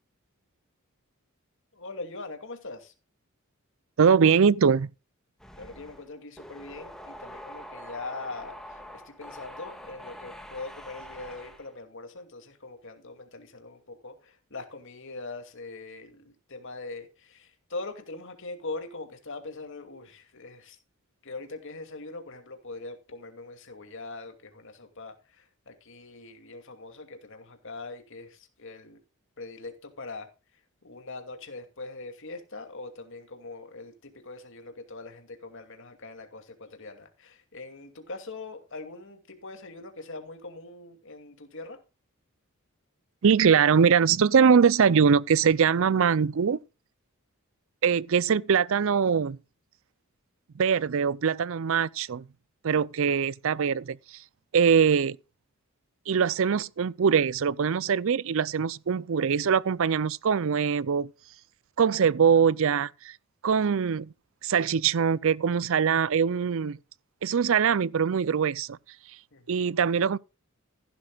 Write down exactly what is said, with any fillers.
Hola, Joana, ¿cómo estás? ¿Todo bien? ¿Y tú? La verdad que yo me encuentro aquí súper bien y también como que ya estoy pensando en lo que puedo comer el día de hoy para mi almuerzo, entonces como que ando mentalizando un poco las comidas, eh, el tema de todo lo que tenemos aquí en Ecuador y como que estaba pensando, uy, es que ahorita que es desayuno, por ejemplo, podría comerme un encebollado, que es una sopa aquí bien famosa que tenemos acá y que es el predilecto para una noche después de fiesta o también como el típico desayuno que toda la gente come, al menos acá en la costa ecuatoriana. En tu caso, ¿algún tipo de desayuno que sea muy común en tu tierra? Y claro, mira, nosotros tenemos un desayuno que se llama mangú, eh, que es el plátano verde o plátano macho, pero que está verde. Eh, y lo hacemos un puré, eso lo podemos servir y lo hacemos un puré. Eso lo acompañamos con huevo, con cebolla, con salchichón, que es como un salami, es un, es un salami, pero muy grueso. Ujú. Y también lo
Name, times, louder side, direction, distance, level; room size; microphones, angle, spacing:
voice 1, 1.7-2.9 5.6-20.8 21.2-29.0 29.4-30.3 30.8-41.8 69.3-69.6, left 3 dB, 60° left, 2.6 m, -42 dB
voice 2, 4.0-4.9 43.2-46.6 47.8-49.4 50.5-52.3 52.6-54.2 54.5-55.2 56.1-61.1 61.8-63.2 63.4-64.1 64.4-66.8 67.2-68.8 69.5-70.2, right 6 dB, 65° right, 0.5 m, -22 dB
sound 1, 5.4-11.7, equal, ahead, 1.9 m, -45 dB
15.0 x 11.5 x 2.4 m
head